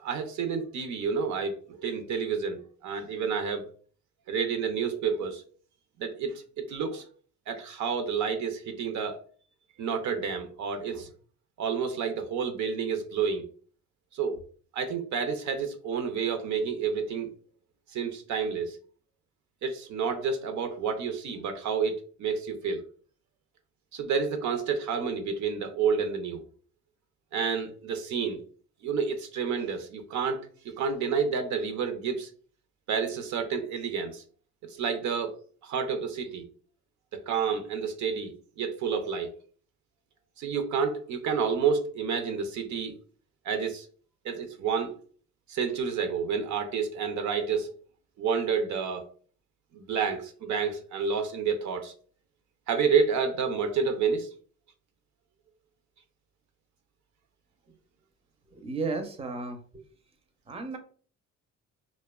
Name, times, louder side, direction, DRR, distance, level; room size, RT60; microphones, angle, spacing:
voice 1, 0.0-3.6 4.3-5.4 6.0-7.0 7.5-9.2 9.8-11.1 11.6-13.4 14.1-14.4 14.7-17.3 17.9-18.8 19.6-22.8 23.9-26.4 27.3-28.4 28.8-32.3 32.9-34.2 34.7-35.3 35.6-36.4 37.1-39.3 40.4-43.0 43.4-43.9 44.2-45.0 45.5-47.7 48.2-49.0 49.7-51.9 52.7-54.3, right 6 dB, 70° right, 7 dB, 0.5 m, -29 dB
voice 2, 58.5-59.9 60.5-60.8, right 3 dB, 20° right, 6 dB, 0.5 m, -34 dB
2.7 x 2.1 x 2.3 m, 0.43 s
cardioid pair, 90°, 30 cm